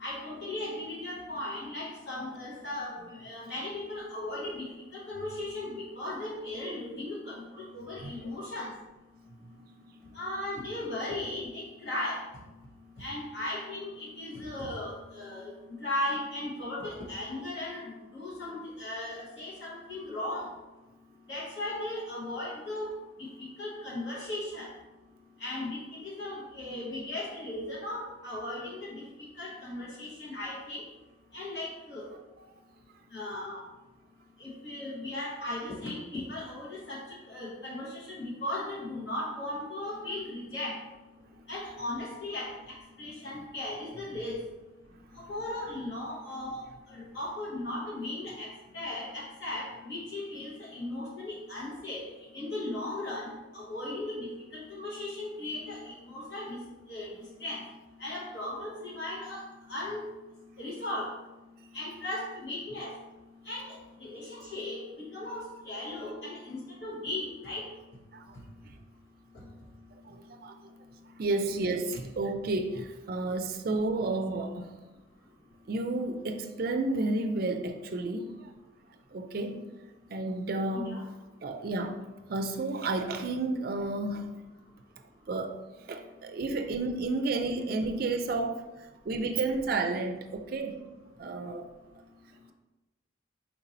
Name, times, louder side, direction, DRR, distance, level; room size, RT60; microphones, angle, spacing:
voice 1, 0.0-4.7 4.9-8.7 10.1-12.2 13.0-15.5 15.8-20.5 21.3-22.9 23.6-24.7 25.4-29.0 29.4-30.8 31.3-32.0 33.1-33.6 34.4-40.8 41.5-42.5 43.0-44.4 45.2-52.0 52.3-54.3 54.5-56.6 56.9-57.1 57.4-57.6 58.0-59.4 59.7-60.0 60.6-61.1 61.7-62.9 63.4-64.8 65.1-67.6 80.7-81.0, left 1 dB, 60° left, -7 dB, 1.1 m, -37 dB
voice 2, 9.4-9.8 32.4-32.5 68.1-68.2 70.1-70.7 71.2-74.7 75.7-78.5 79.1-79.7 80.1-81.0 81.4-84.4 85.3-85.6 85.9-88.7 89.0-90.8 91.2-91.7, right 2 dB, 50° right, 6 dB, 0.4 m, -31 dB
4.4 x 2.6 x 4.1 m, 1.1 s
head